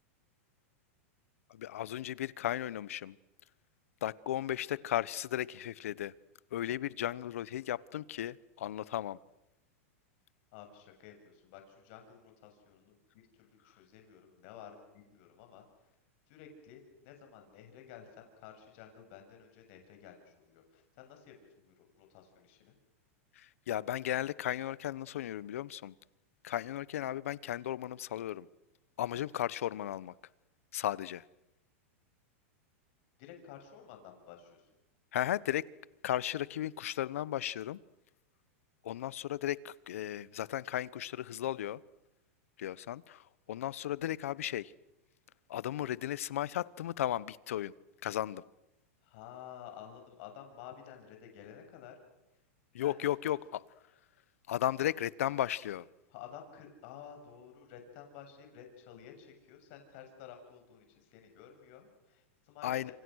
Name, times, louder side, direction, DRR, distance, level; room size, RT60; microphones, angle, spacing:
voice 1, 1.5-3.2 4.0-6.1 6.5-9.2 23.4-25.9 26.4-28.5 29.0-30.1 30.7-31.2 35.1-35.6 36.0-37.8 38.8-41.8 42.6-43.2 43.5-44.7 45.5-47.7 48.0-48.4 52.7-53.6 54.5-55.8 62.6-62.9, left 12 dB, 80° left, 20 dB, 1.0 m, -35 dB
voice 2, 10.5-15.9 16.3-22.8 33.2-34.7 49.0-52.0 52.8-53.0 53.3-53.4 56.1-62.9, left 9 dB, 55° left, 4 dB, 7.1 m, -52 dB
28.5 x 26.5 x 6.4 m, 0.92 s
supercardioid pair, 135°, 7 cm